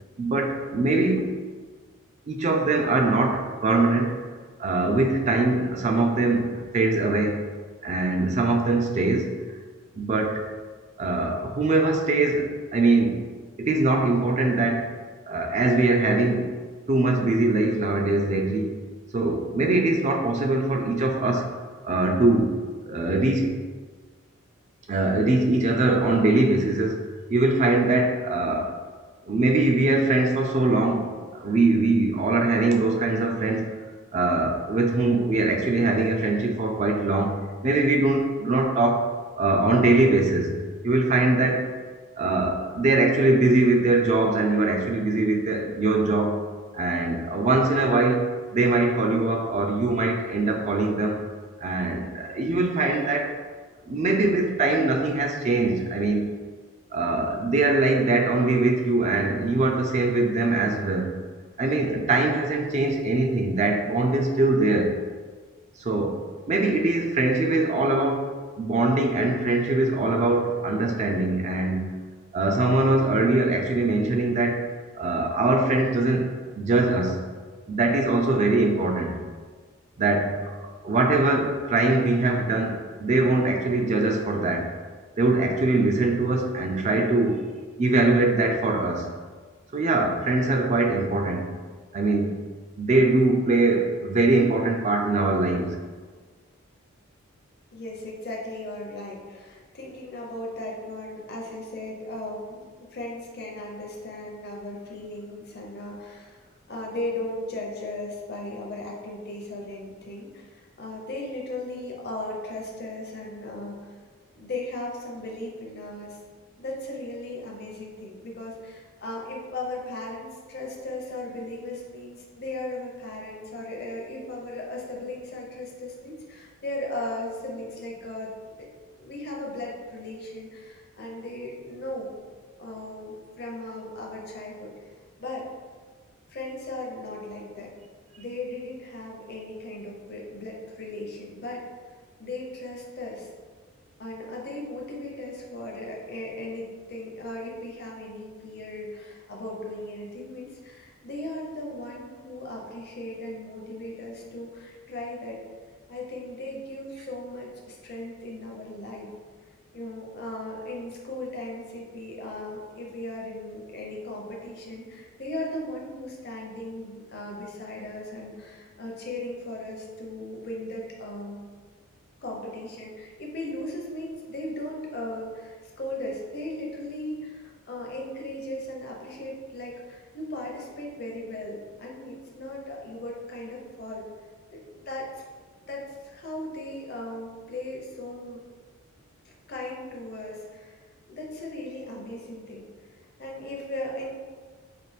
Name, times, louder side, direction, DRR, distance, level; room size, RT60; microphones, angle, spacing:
voice 1, 0.2-1.3 2.3-4.2 4.6-7.4 7.8-9.3 10.0-10.4 11.0-13.2 13.6-14.9 15.3-16.5 16.9-18.7 19.1-21.5 21.8-22.6 22.9-23.5 24.9-27.0 27.3-28.7 29.3-31.1 31.4-33.7 34.1-39.1 39.4-40.5 40.8-41.7 42.2-46.4 46.7-48.2 48.5-51.2 51.6-53.3 53.9-56.3 56.9-61.1 61.6-64.9 65.8-66.2 66.5-68.3 68.6-71.8 72.3-74.6 75.0-76.3 76.6-77.2 77.7-79.1 80.0-84.7 85.2-87.4 87.8-89.1 89.7-91.5 91.9-92.3 92.8-95.8, right 2 dB, 30° right, 3 dB, 0.3 m, -22 dB
voice 2, 97.7-106.4 106.7-113.8 114.4-116.2 116.6-128.7 129.0-132.1 132.6-134.8 135.2-135.5 136.3-137.7 138.2-141.6 142.2-143.3 144.0-155.4 155.9-159.1 159.7-171.4 172.2-184.0 184.5-185.1 185.7-188.4 189.2-190.8 191.1-192.7 193.2-194.1, left 1 dB, 45° left, -2 dB, 0.6 m, -37 dB
4.1 x 2.5 x 3.2 m, 1.5 s
head